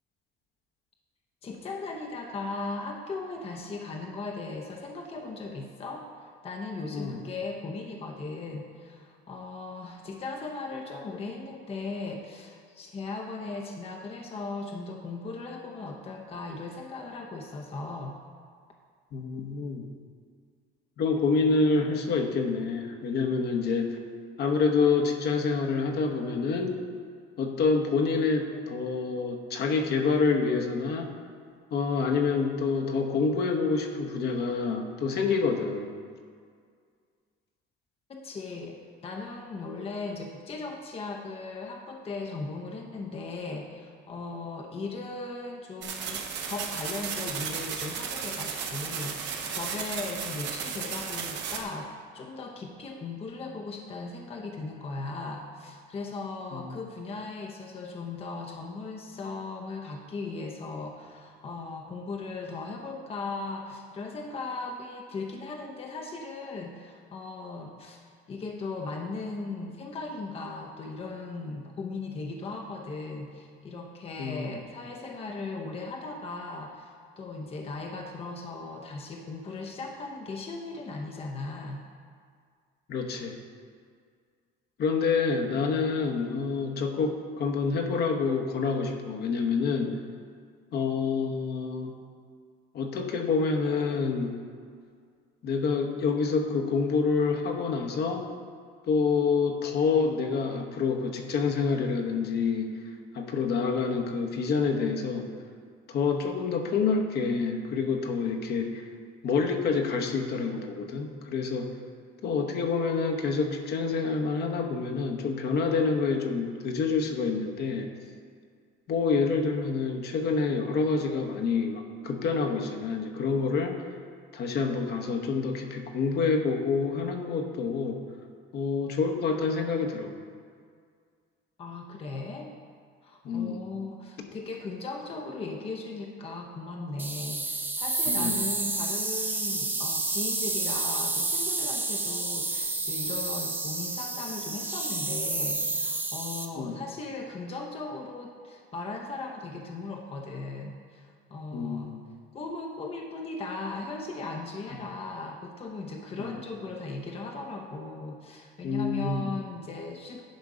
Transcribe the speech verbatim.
직장 다니다가 학교에 다시 가는 거에 대해서 생각해 본 적 있어? 나는 요즘 음, 그게 고민이거든. 어, 직장 생활을 좀 오래 했는데, 대학원에 진학을 해서 좀 더 공부를 해보면 어떨까, 이런 생각을 하고 있어서. 음, 그런 고민을 할 수가 있겠네. 왜냐하면은 이제 아무래도 직장 생활을 하다 보면은 어떤 본인의 더 자기 개발을 위해서나 어, 아니면 또 더 공부해보고 싶은 분야가 또 생기거든. 그치. 나는 원래 이제 국제정치학을 학부 때 전공을 했는데, 어, 일은 좀 법 관련된 일을 좀 하게 돼가지고, 법에 좀 노출이 되다 보니까 좀 더 깊이 공부를 해보고 싶다는 생각이 드는 거야. 그래서 그 음, 분야에 있어서 좀 더 전문성을 갖기 위해서, 어, 공부를 더 해볼까, 이런 생각이 들긴 하는데, 사실은, 어, 이게 또 맞는 생각인가 또 이런 고민이 되기도 하거든. 이렇게 음, 사회생활을 오래 하다가 또 이제 나이가 들어서 다시 공부를 시작하는 게 쉬운 일은 아니잖아. 그렇지. 그런데 나는 어, 적극 한번 해보라고 권하고 싶어. 왜냐면은 어, 어떻게 보면은 내가 여기서 그 공부를 하고 나서 또 더 내가 앞으로 그 직장 생활이라든지 앞으로 나아가는 그 비전에 대해서 더 조금 더 폭넓게 그리고 더 이렇게 멀리까지 갈 수 있다라고 보거든. 그래서 또 어떻게 보면은 계속 직장 생활만 하다 보면은 좀 변화되는 거에 좀 늦어질 수가 있는데 뭐 예를 들면은 최근에 여러 가지가 많이 막 급변하고 있잖아. 이제 그런 거를 다시 한번 가서 좀 더 깊이 공부해보고 하는 것도 어, 좋을 것 같다는 생각이 들어. 아, 그래? 음, 어, 되게 긍정적으로 얘기해 주니까 고맙네. 사실 음, 나는 다른 어, 지인들이랑 또 친구들한테도 이제 이런 고민 상담을 좀 했었는데, 어, 음, 사실 긍정적으로 말하는 사람은 되게 드물었거든. 어, 음, 꿈은 꿈일 뿐이다. 현실에 안주해라. 보통은 이제 그런 음, 쪽으로 다 얘기를 하더라고. 음, 왜냐하면 이제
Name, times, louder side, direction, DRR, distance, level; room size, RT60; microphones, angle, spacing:
voice 1, 1.4-18.1 38.1-81.8 131.6-132.5 133.0-151.9 152.3-160.2, left 3 dB, 30° left, 1 dB, 0.7 m, -38 dB
voice 2, 19.1-19.8 21.0-24.0 24.4-26.8 27.4-31.1 31.7-35.9 56.5-56.8 74.2-74.6 82.9-83.4 84.8-89.9 90.7-91.9 92.7-94.4 95.4-98.2 98.9-102.7 103.1-105.3 105.9-108.8 109.2-111.7 112.2-117.9 118.9-123.8 124.3-128.0 128.5-130.1 133.2-133.6 138.1-138.4 146.6-146.8 151.5-152.0 156.2-156.4 158.6-159.3, left 4 dB, 50° left, 3 dB, 1.0 m, -27 dB
sound 1, 45.8-51.6, right 6 dB, 60° right, 1.1 m, -34 dB
sound 2, 137.0-146.5, right 2 dB, 10° right, 0.5 m, -30 dB
10.5 x 5.3 x 4.8 m, 2.1 s
cardioid pair, 140°, 21 cm